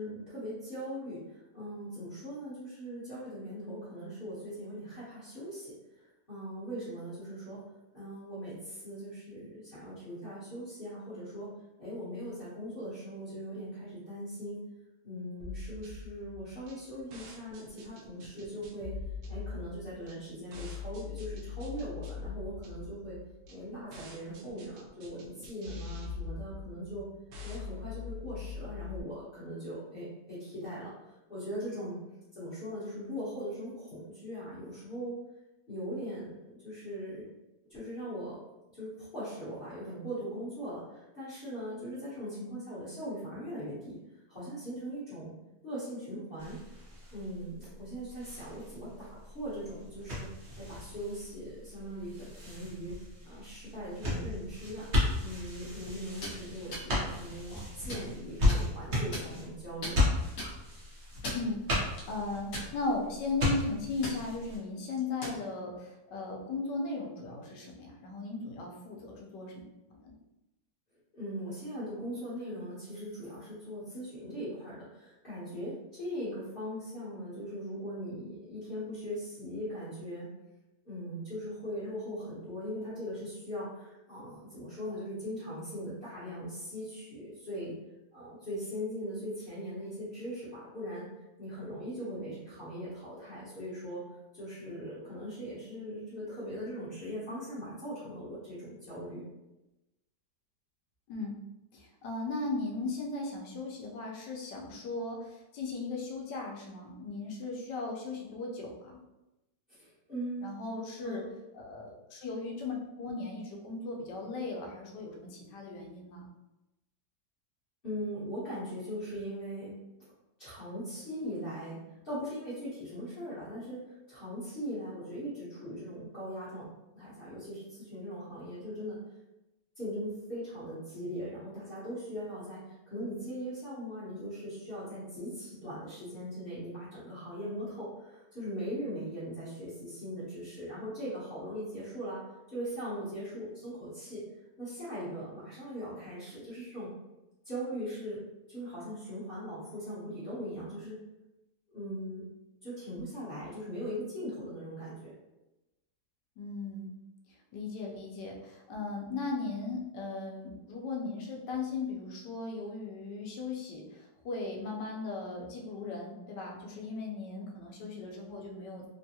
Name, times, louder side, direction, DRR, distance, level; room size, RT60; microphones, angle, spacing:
voice 1, 0.0-5.7 6.0-7.6 7.9-11.5 11.8-14.6 15.0-18.9 19.3-23.2 23.5-27.1 27.4-32.0 32.3-35.1 35.7-37.2 37.6-38.4 38.8-44.0 44.3-45.3 45.6-46.6 47.1-50.3 50.6-52.9 53.2-60.1 71.1-80.3 80.8-87.7 88.1-91.1 91.4-94.0 94.3-99.2 109.8-110.5 111.0-111.2 117.8-119.7 120.4-121.8 122.0-126.7 126.9-129.0 129.8-142.2 142.5-144.2 144.6-146.9 147.4-148.2 148.5-151.0 151.7-152.3 152.6-155.1, equal, 35° left, -12 dB, 1.2 m, -40 dB
sound 1, 15.4-29.0, left 5 dB, 85° right, 1.2 m, -43 dB
sound 2, 46.4-64.6, left 2 dB, 50° right, 1.0 m, -35 dB
sound 3, 56.1-56.4 56.7-56.9 57.4-58.1 58.5-58.6 59.1-59.5 59.8-59.9 60.4-60.5 61.1-61.5 62.0-62.1 62.5-63.0 63.4-63.6 64.0-64.2 65.0-65.4, left 1 dB, 60° left, 1.1 m, -39 dB
voice 2, 61.3-70.2 101.1-101.4 101.7-109.0 110.4-111.2 111.5-116.3 156.4-157.0 157.5-168.9, left 3 dB, 85° left, -1 dB, 1.3 m, -37 dB
3.4 x 2.2 x 2.7 m, 0.98 s
omnidirectional pair, 1.8 m